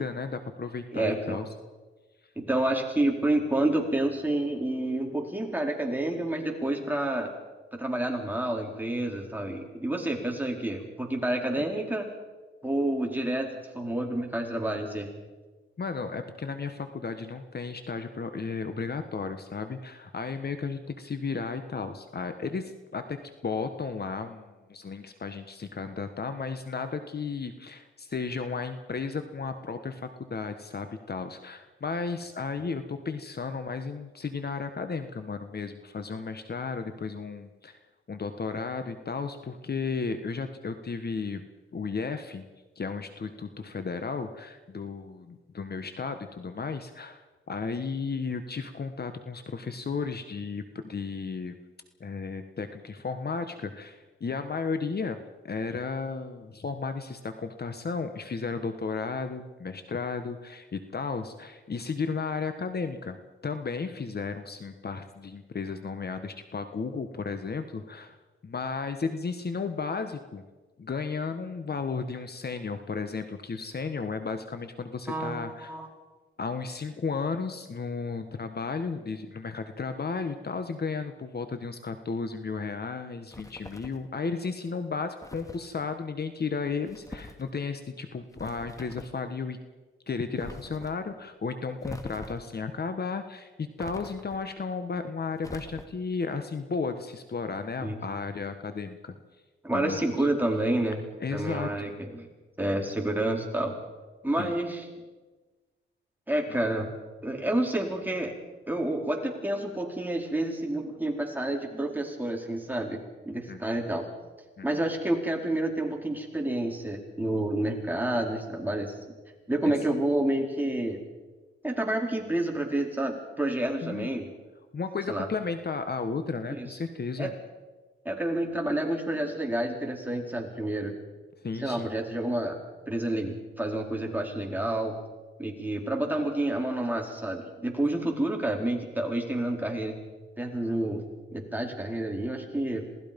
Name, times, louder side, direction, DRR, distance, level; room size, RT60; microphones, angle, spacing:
voice 1, 0.0-1.5 15.8-23.2 23.4-37.8 38.1-41.4 41.7-42.4 42.8-51.5 52.0-55.2 55.4-63.1 63.4-68.2 68.4-70.4 70.8-75.7 76.4-89.6 90.1-99.1 99.7-100.3 101.2-101.9 104.4-104.5 113.5-113.6 114.6-114.8 119.6-119.7 123.8-124.1 124.7-127.3 131.4-131.9, left 4 dB, 50° left, 8 dB, 1.4 m, -34 dB
voice 2, 0.9-1.4 2.4-7.3 7.8-12.1 12.6-15.1 75.1-75.9 97.8-98.0 99.6-101.0 101.3-102.3 102.6-103.7 104.2-104.9 106.3-106.9 107.2-108.3 108.7-113.0 113.2-114.1 114.6-118.9 119.5-121.0 121.6-124.3 125.1-125.3 126.5-126.7 127.2-127.3 128.0-130.9 131.6-132.6 132.9-135.0 135.4-140.0 140.4-141.0 141.3-142.8, right 1 dB, 10° right, 1 dB, 4.6 m, -29 dB
sound 1, 83.3-84.1 85.2-85.7 86.9-87.4 88.3-89.2 90.4-90.9 91.8-92.6 93.8-94.5 95.4-96.1, left 1 dB, 15° left, 2.2 m, -44 dB
27.5 x 18.5 x 5.4 m, 1.3 s
cardioid pair, 80°, 21 cm